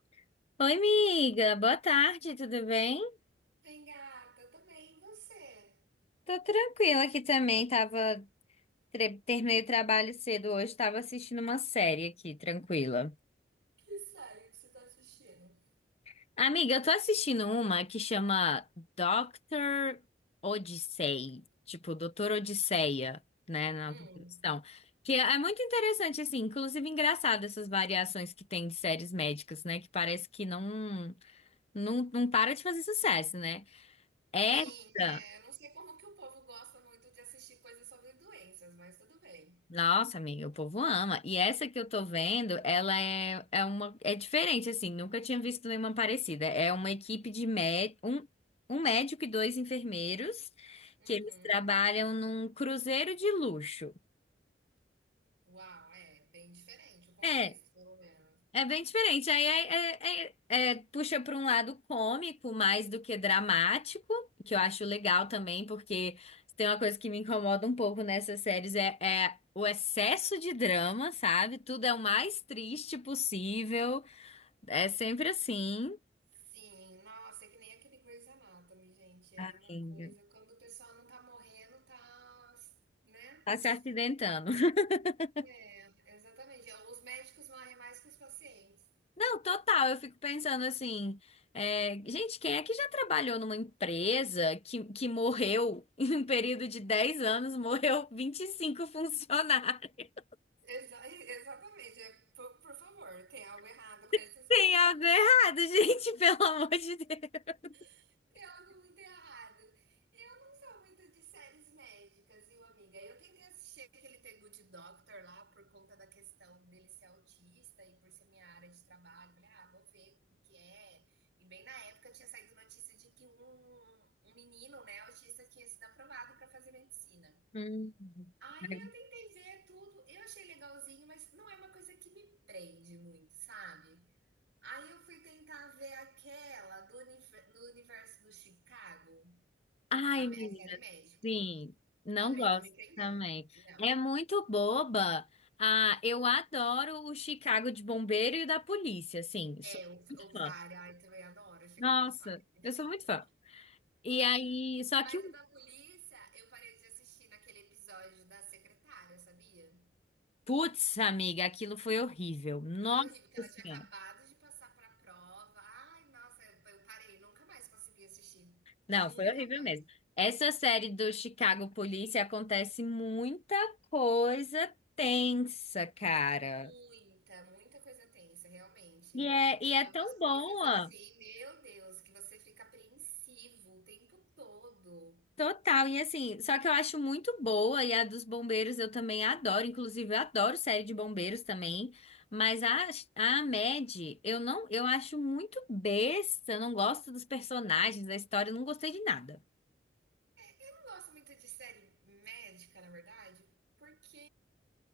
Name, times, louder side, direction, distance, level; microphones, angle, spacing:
voice 1, 0.6-3.1 6.3-8.3 8.9-13.1 16.4-20.0 20.4-23.2 23.5-23.9 24.4-24.6 25.0-31.1 31.7-33.8 34.3-34.6 35.0-35.2 39.7-48.3 48.7-53.9 57.2-57.5 58.5-76.0 79.4-80.1 83.5-85.5 89.2-91.2 91.5-100.1 104.5-107.7 127.5-128.2 128.7-128.8 139.9-140.6 141.2-141.7 142.1-142.6 143.0-143.4 143.8-145.3 145.6-149.6 150.3-150.5 151.8-153.2 153.5-153.7 154.0-155.2 160.5-163.1 163.4-163.8 168.9-169.8 170.2-176.7 179.1-180.9 185.4-199.4, left 4 dB, 35° left, 1.0 m, -31 dB
voice 2, 3.6-5.9 13.8-15.7 23.8-24.5 34.5-39.7 51.0-51.6 55.4-58.5 76.5-83.7 85.4-88.8 100.6-105.2 107.7-121.1 121.4-127.4 128.4-134.2 134.6-139.5 140.1-141.6 142.2-143.9 149.6-153.1 154.2-154.4 155.0-159.9 162.9-169.9 176.4-179.4 179.8-185.3 200.4-204.3, right 5 dB, 85° right, 5.1 m, -52 dB
head